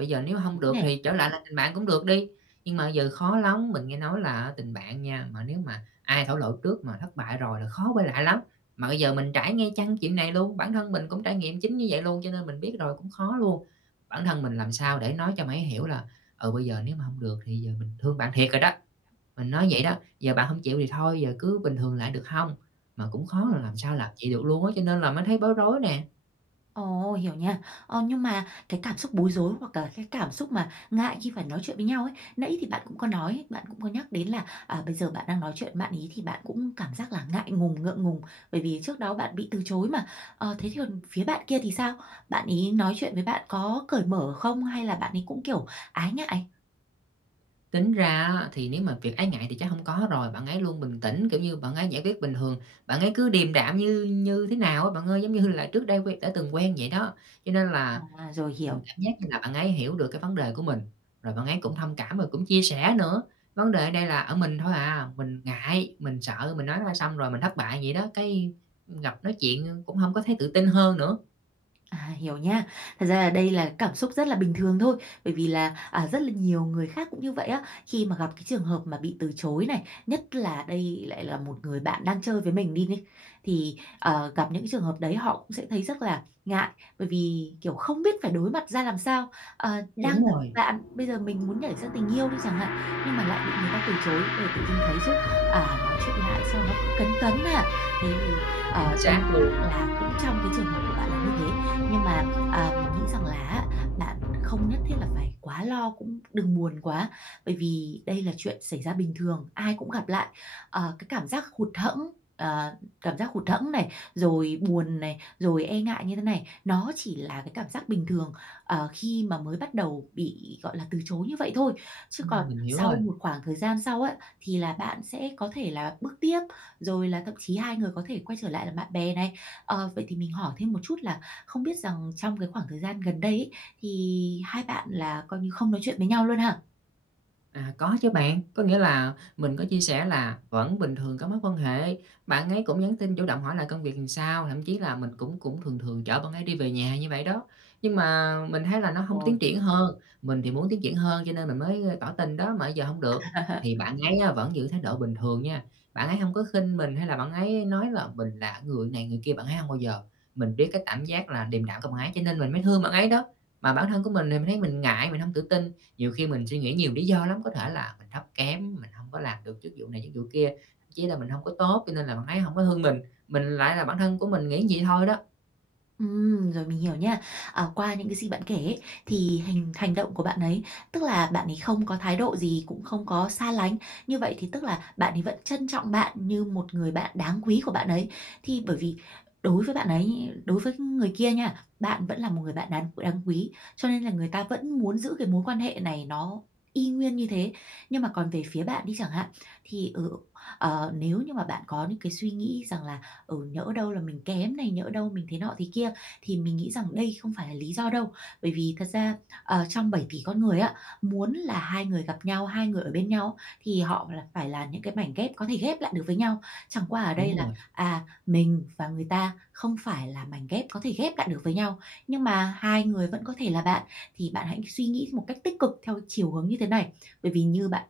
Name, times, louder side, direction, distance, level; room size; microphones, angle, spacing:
voice 1, 0.0-2.3 2.7-5.8 6.1-8.4 8.8-13.6 14.1-16.0 16.4-18.8 19.4-22.6 23.0-26.1 47.7-52.6 52.9-57.1 57.5-58.0 58.7-60.8 61.2-63.2 63.6-68.5 68.9-71.2 90.0-90.5 98.8-99.7 122.2-123.0 137.5-142.0 142.3-147.4 147.8-149.9 150.2-153.2 153.6-155.6 155.9-160.0 160.4-163.2 163.6-165.7 166.0-170.5 171.0-173.0 173.3-175.2 217.2-217.5, right 4 dB, 75° right, 0.5 m, -26 dB
voice 2, 26.8-46.4 57.9-58.8 71.9-86.2 86.5-90.2 90.6-99.3 99.6-102.2 102.5-112.1 112.4-112.8 113.0-122.4 122.7-136.6 149.1-149.4 153.2-153.6 176.0-191.5 191.8-196.4 196.7-217.5 217.8-227.8, right 1 dB, 5° right, 0.4 m, -29 dB
sound 1, 90.2-105.3, left 1 dB, 75° left, 0.7 m, -27 dB
2.9 x 2.3 x 2.8 m
head